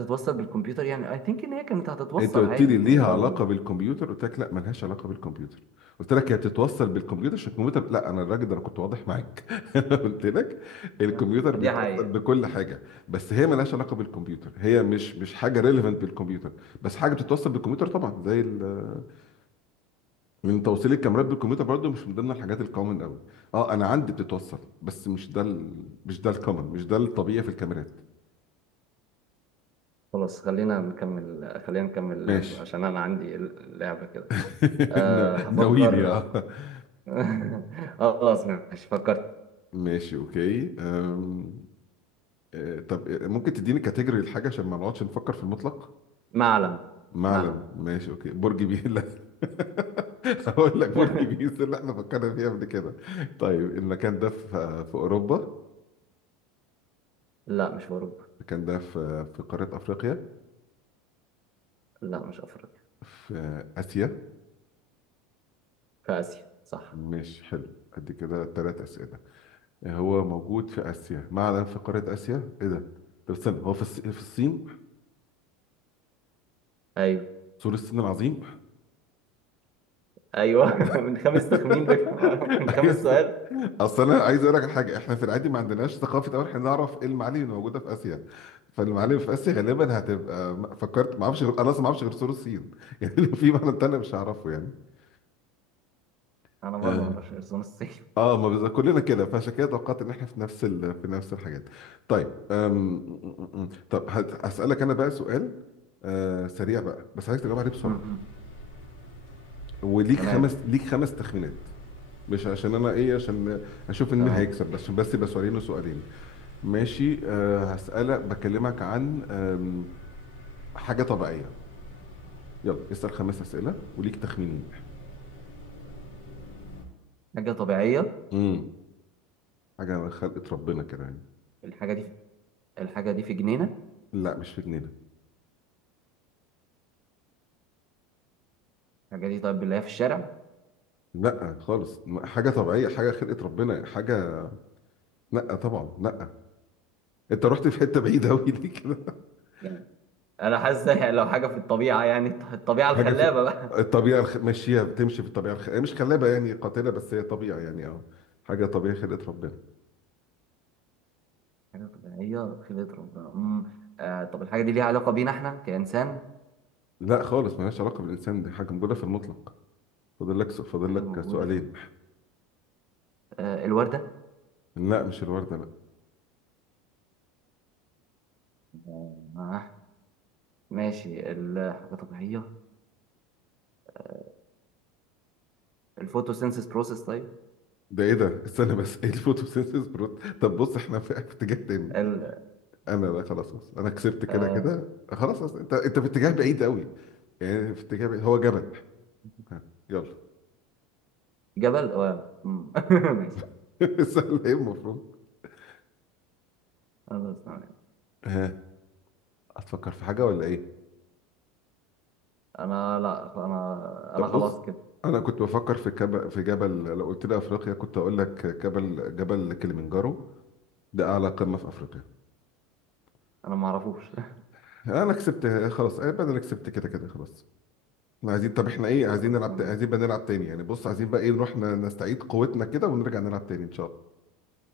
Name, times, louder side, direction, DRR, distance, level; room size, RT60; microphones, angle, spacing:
voice 1, 0.0-3.4 11.1-11.2 11.5-12.1 30.1-34.3 34.9-36.1 37.1-39.2 46.3-46.8 47.3-47.6 51.0-51.2 57.5-58.1 62.0-62.4 66.1-66.3 66.7-66.9 77.0-77.2 80.3-83.3 96.6-98.0 107.8-108.2 110.2-110.4 114.2-114.4 127.3-128.1 131.6-132.0 132.8-133.7 139.1-140.3 149.6-149.8 150.4-153.6 161.7-163.7 164.0-166.2 170.9-171.5 173.4-174.0 178.8-179.7 180.7-182.5 186.0-187.3 191.9-192.4 194.3-194.7 201.6-203.3 207.1-207.6 212.6-214.5 223.4-224.3 229.5-229.7, right 8 dB, 35° right, 10 dB, 0.7 m, -27 dB
voice 2, 2.2-5.5 6.1-19.0 20.4-23.2 23.5-27.9 32.3-32.6 34.3-36.2 36.5-36.8 39.7-41.7 42.5-45.7 47.1-49.1 49.8-49.9 50.2-55.4 58.5-60.2 63.1-64.1 66.9-67.6 67.9-69.1 69.8-72.8 73.3-74.6 77.6-78.5 80.8-81.0 82.2-83.2 83.5-94.7 96.8-97.1 98.2-105.5 106.0-108.0 109.8-111.5 112.3-116.3 116.6-119.9 120.7-121.5 122.6-124.6 128.3-128.7 129.8-131.2 134.1-134.9 141.1-144.5 145.3-146.3 147.3-149.0 149.6-149.7 153.0-153.1 153.7-158.0 158.5-159.5 167.0-169.2 170.2-171.9 174.8-175.6 187.9-191.9 192.9-193.4 193.7-194.8 195.1-196.9 197.4-198.6 199.5-199.6 199.9-200.1 203.8-205.0 205.6-205.7 208.2-208.5 209.8-210.6 214.2-214.4 215.0-220.1 220.9-222.0 224.7-227.3 228.2-233.9, left 8 dB, 45° left, 13 dB, 0.6 m, -26 dB
sound 1, 107.4-126.8, right 1 dB, 85° left, 3.5 m, -43 dB
14.5 x 5.3 x 5.2 m, 1.0 s
supercardioid pair, 140°, 0 cm